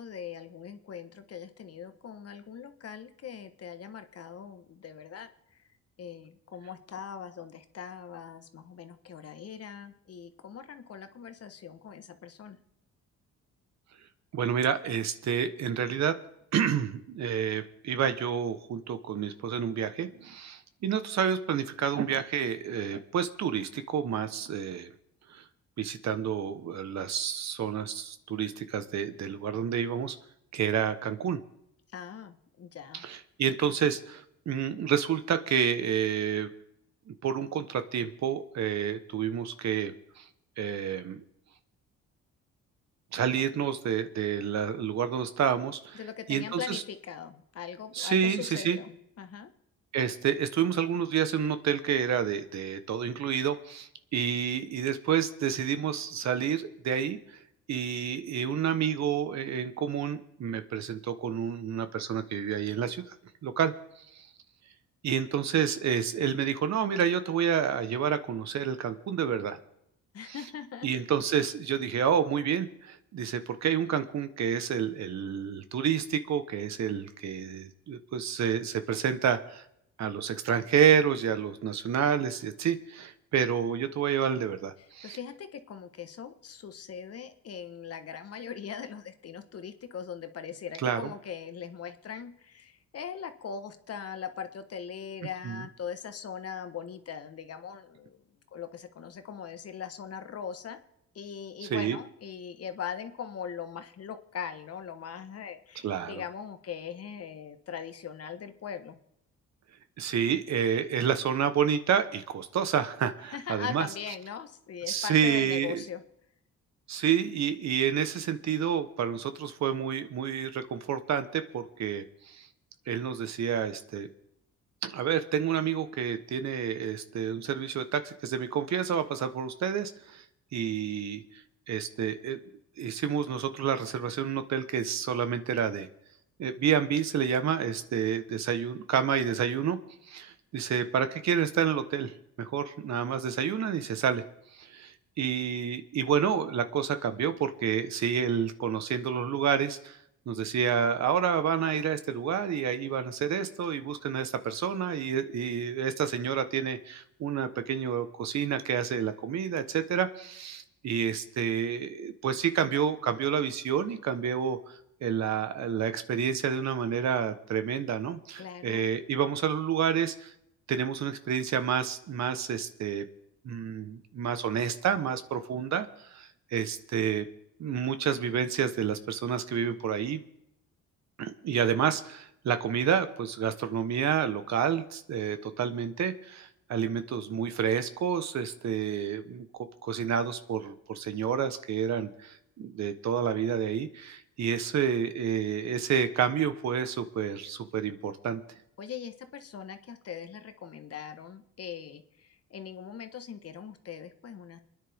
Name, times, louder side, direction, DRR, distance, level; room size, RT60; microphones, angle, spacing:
voice 1, 0.0-5.3 6.0-12.6 31.9-33.1 45.9-49.5 70.1-70.9 85.0-98.2 98.5-100.8 101.1-109.0 113.3-116.0 168.4-168.9 198.8-204.6, left 8 dB, 55° left, 9 dB, 1.3 m, -41 dB
voice 2, 14.3-16.1 16.5-24.9 25.3-25.4 25.8-30.2 30.5-31.4 32.9-36.5 37.1-40.3 40.6-41.2 43.1-46.0 46.3-46.8 47.9-48.8 49.9-57.2 57.7-63.1 63.4-64.3 65.0-69.6 70.2-70.4 70.8-79.6 80.0-85.2 90.8-91.0 95.4-95.7 101.6-102.0 105.8-106.2 110.0-113.9 114.9-115.8 116.9-122.5 122.9-124.1 124.8-130.2 130.5-131.4 131.7-132.4 132.8-135.9 136.4-139.8 140.1-144.2 144.5-150.0 150.3-164.6 165.0-170.3 170.7-173.0 173.4-177.3 177.6-180.2 181.2-189.5 189.8-198.4, right 8 dB, 65° right, 10 dB, 1.1 m, -29 dB
27.5 x 10.0 x 3.5 m, 0.79 s
cardioid pair, 90°, 30 cm